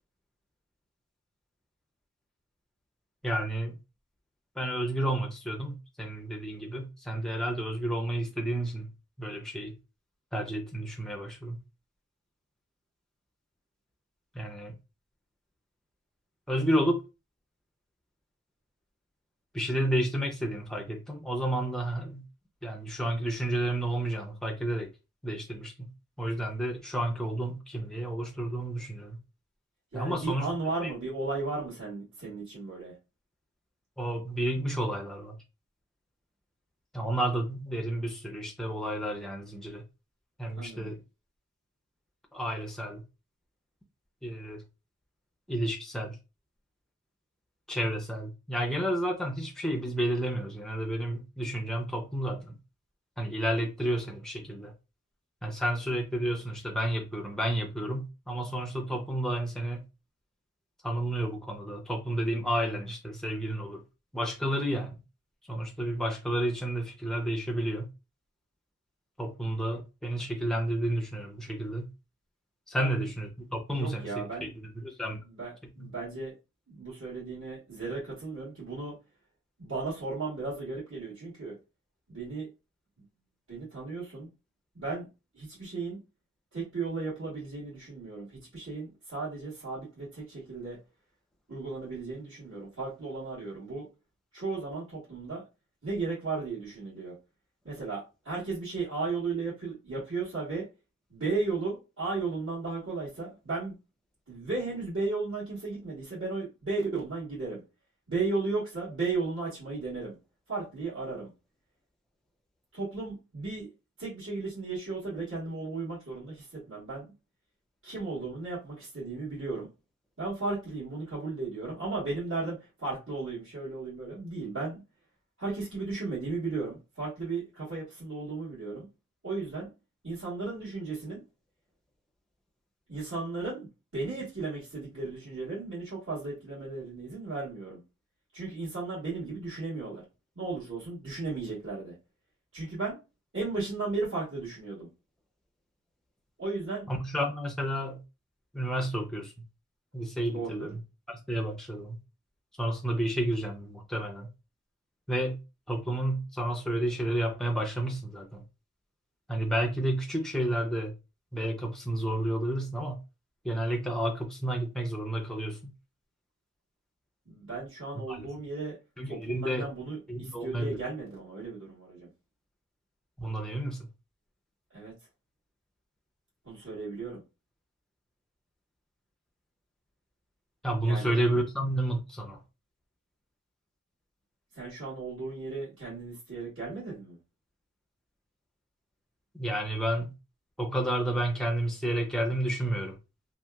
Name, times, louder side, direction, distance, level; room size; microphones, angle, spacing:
voice 1, 3.2-3.8 4.6-8.9 9.2-9.7 10.3-11.6 14.3-14.8 16.5-17.0 19.5-22.2 22.6-24.9 25.2-25.9 26.2-29.2 29.9-30.5 34.0-35.4 36.9-39.8 40.4-41.0 42.3-43.0 44.2-44.6 45.5-46.2 47.7-52.6 53.2-54.7 55.4-59.9 60.8-63.8 64.1-65.0 65.5-67.9 69.2-71.8 72.7-74.2 74.8-75.2 75.8-75.9 146.9-148.0 148.5-149.3 149.9-150.8 151.1-152.0 152.6-154.3 155.1-155.4 155.7-158.4 159.3-160.9 161.3-163.0 163.4-165.7 168.1-168.3 169.0-169.6 170.1-170.8 173.2-173.9 180.6-182.4 189.3-190.1 190.6-193.0, right 1 dB, 5° left, 0.4 m, -31 dB
voice 2, 29.9-32.9 40.6-41.0 72.8-73.1 73.7-74.5 75.3-76.3 76.7-78.9 79.6-81.6 82.1-82.5 83.5-84.3 84.7-85.1 85.3-86.0 86.5-90.8 91.5-93.9 94.3-95.4 95.8-97.1 97.6-100.7 101.1-103.7 104.3-107.6 108.1-110.2 110.5-111.3 112.7-113.7 114.0-117.0 117.8-119.7 120.2-124.8 125.4-128.9 129.2-129.7 130.0-131.2 132.9-133.7 133.9-137.8 138.3-140.0 140.3-142.0 142.5-143.0 143.3-144.9 146.4-146.9 150.3-150.7 167.2-168.8 169.0-172.1 174.7-174.9 176.4-177.2 180.8-181.2 184.5-187.2, right 3 dB, 60° right, 1.3 m, -35 dB
2.8 x 2.2 x 2.2 m
head